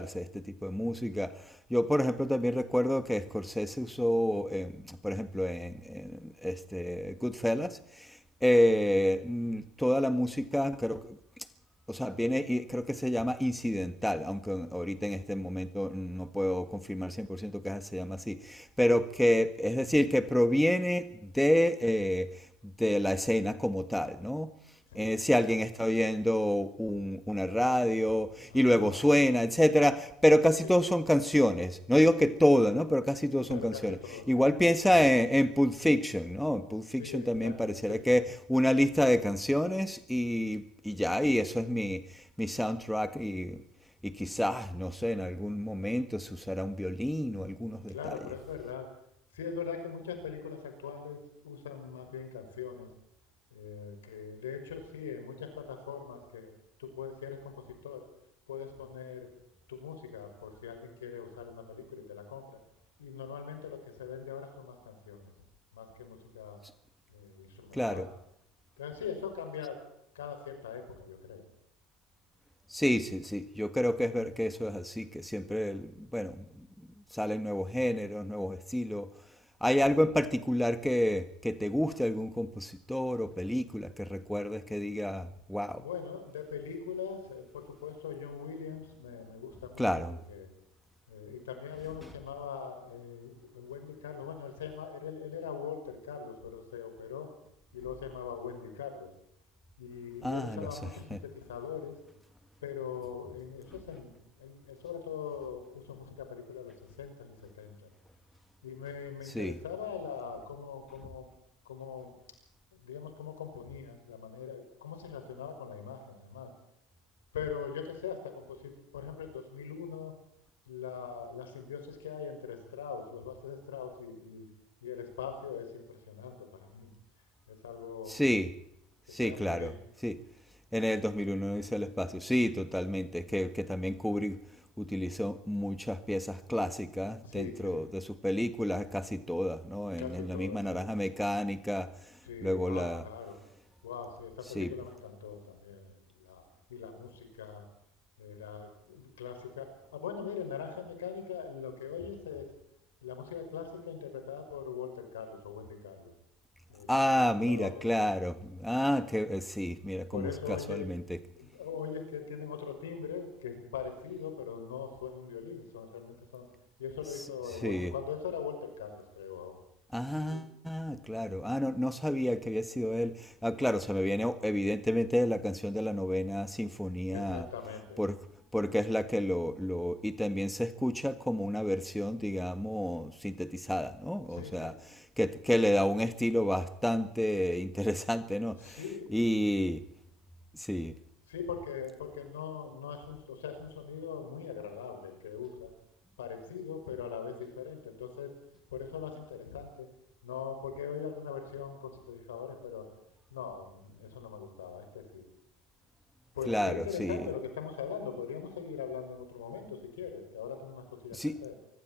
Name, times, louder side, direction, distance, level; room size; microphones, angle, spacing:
voice 1, 0.0-11.2 11.9-24.5 25.0-34.0 34.3-43.6 44.0-47.9 67.7-68.1 72.7-79.1 79.6-85.8 89.8-90.2 100.2-100.7 109.3-109.5 128.1-128.5 129.1-129.7 130.0-130.2 130.7-134.4 134.8-141.9 142.4-143.0 144.6-144.7 156.9-161.0 167.6-167.9 169.9-177.5 178.0-178.2 178.5-188.8 189.1-189.8 190.5-190.9 206.5-207.2 211.1-211.4, equal, 5° left, 1.6 m, -29 dB
voice 2, 28.5-29.2 30.6-30.8 33.5-34.5 37.0-38.0 47.9-48.9 49.3-52.9 53.5-56.5 56.8-58.0 58.5-59.3 59.7-62.6 63.0-65.3 65.7-66.6 67.1-68.1 68.8-69.8 70.1-71.5 85.8-89.9 90.3-90.5 91.1-97.3 97.7-99.1 99.8-102.0 102.6-104.1 104.4-107.9 108.6-111.3 111.6-112.2 112.8-116.5 117.3-120.1 120.7-124.5 124.8-126.9 127.5-128.2 129.2-129.8 137.2-137.8 140.0-140.9 142.2-143.4 143.8-147.6 148.2-152.5 153.0-156.1 156.7-157.2 157.4-157.9 160.1-160.9 161.4-166.5 166.8-169.6 170.3-170.5 177.1-178.0 184.3-184.7 188.6-189.1 191.3-195.7 196.2-198.3 198.7-199.9 200.2-202.9 203.3-205.2 206.3-211.5, left 7 dB, 80° left, 5.9 m, -41 dB
25.0 x 24.5 x 4.5 m
hypercardioid pair, 70°, 0 cm